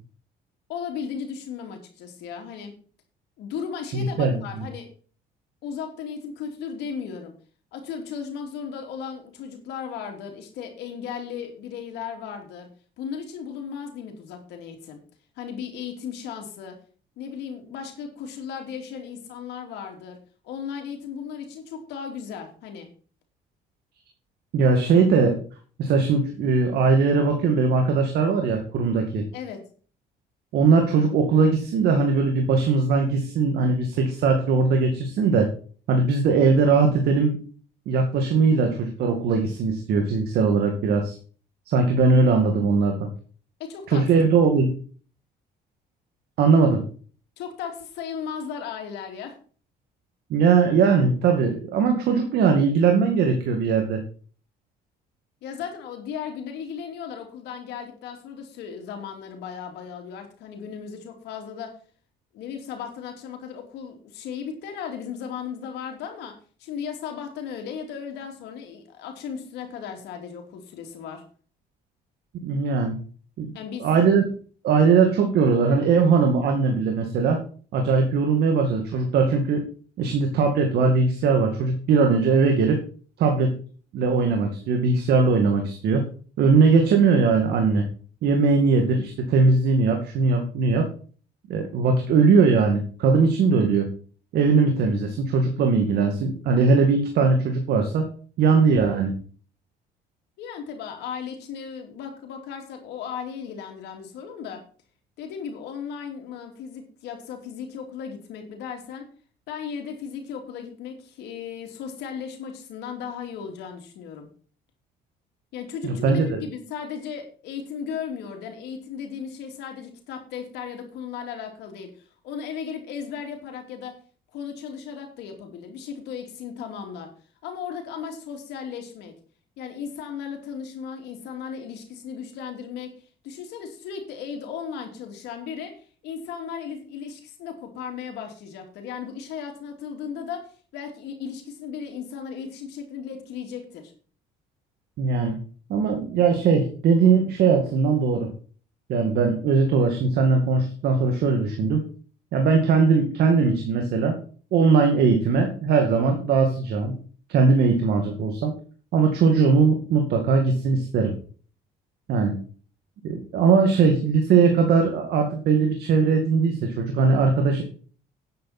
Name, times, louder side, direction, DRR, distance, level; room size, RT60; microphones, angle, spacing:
voice 1, 0.7-2.7 3.4-4.9 5.6-7.3 7.7-12.7 13.0-15.0 15.4-16.8 17.2-20.2 20.4-22.9 29.3-29.6 43.6-44.2 47.4-49.4 55.4-61.7 62.3-71.2 73.5-73.9 100.4-104.6 105.2-109.1 109.5-114.3 115.5-124.0 124.3-127.1 127.4-129.1 129.6-143.9, left 7 dB, 85° left, 3 dB, 3.0 m, -36 dB
voice 2, 3.9-4.4 24.5-25.4 25.8-29.2 30.5-35.5 35.9-37.4 37.9-41.1 41.7-43.1 43.9-44.7 46.4-46.8 50.3-54.0 72.4-72.9 73.4-74.3 74.6-77.4 77.7-79.6 80.0-82.8 83.2-83.5 83.9-86.1 86.4-87.8 88.2-90.8 91.5-93.9 94.3-98.0 98.4-99.1 115.8-116.4 145.0-145.4 145.7-148.3 148.9-151.8 152.3-154.2 154.5-156.9 157.3-158.5 158.9-161.1 162.1-162.4 163.0-167.6, right 4 dB, 70° right, 4 dB, 2.2 m, -20 dB
11.0 x 9.4 x 4.3 m, 0.41 s
cardioid pair, 110°, 17 cm